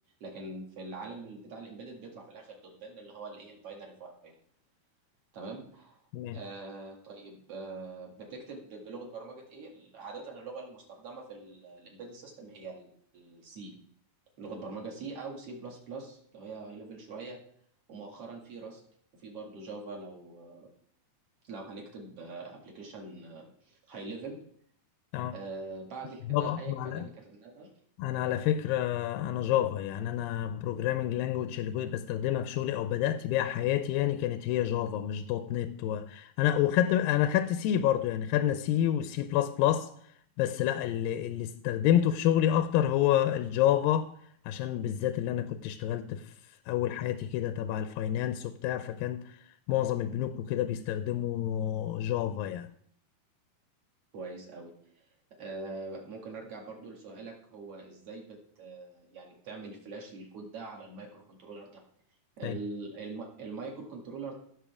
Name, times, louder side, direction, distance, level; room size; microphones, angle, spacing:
voice 1, 0.2-4.4 5.3-6.0 6.3-12.9 13.1-13.8 14.4-17.4 17.9-18.8 19.1-20.7 21.4-24.4 25.3-27.7 54.1-55.1 55.4-61.8 62.4-64.4, right 3 dB, 45° right, 2.8 m, -43 dB
voice 2, 26.3-27.1 28.0-39.9 40.4-44.1 44.5-46.3 46.7-49.2 49.7-52.7 62.4-62.6, left 11 dB, 80° left, 2.2 m, -28 dB
16.0 x 6.9 x 3.5 m
omnidirectional pair, 4.2 m